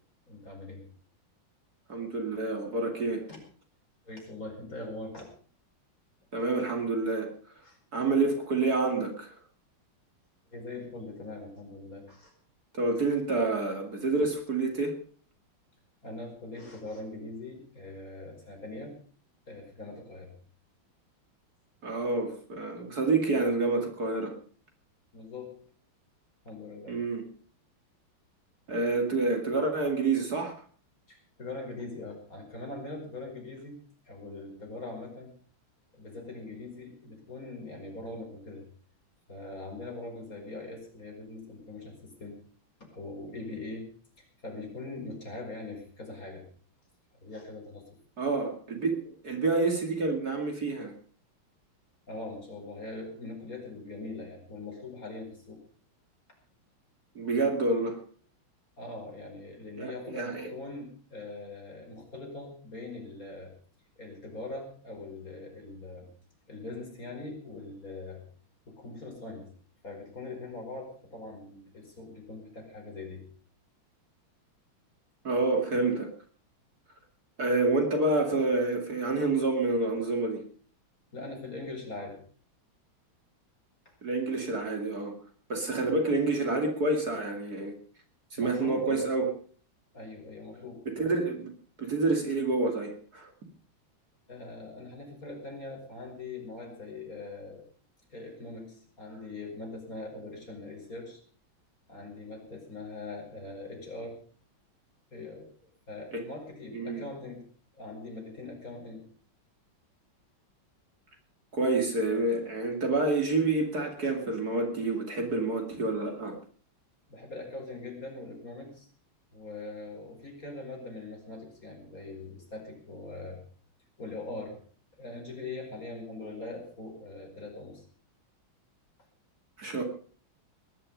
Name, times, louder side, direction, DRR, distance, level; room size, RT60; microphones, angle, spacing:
voice 1, 0.3-0.9 3.3-3.4 4.1-5.3 7.1-7.2 7.6-7.8 10.5-12.3 16.0-19.0 19.5-20.4 25.1-25.6 26.4-27.0 31.1-35.4 35.9-38.7 39.3-42.4 42.8-46.5 47.2-47.8 52.1-55.6 58.8-63.5 64.0-66.1 66.5-68.2 68.7-69.5 69.8-73.2 81.1-82.2 83.9-84.0 88.4-89.1 89.9-90.9 94.3-97.6 98.1-101.2 101.9-104.2 105.1-105.5 105.9-107.5 107.8-109.1 117.1-118.9 119.3-123.4 124.0-124.6 125.0-127.9, left 2 dB, 40° left, 1 dB, 5.5 m, -42 dB
voice 2, 1.9-3.2 6.3-7.3 7.9-9.3 12.7-15.0 21.8-24.4 26.9-27.2 28.7-30.5 48.2-50.9 57.1-58.0 59.8-60.5 75.2-76.1 77.4-80.4 84.0-85.1 85.5-87.7 88.3-89.3 90.9-91.5 91.8-93.3 106.1-106.2 106.7-107.0 111.5-116.4 129.6-129.8, right 3 dB, 45° right, 4 dB, 2.9 m, -28 dB
20.5 x 11.0 x 5.3 m, 0.43 s
omnidirectional pair, 2.3 m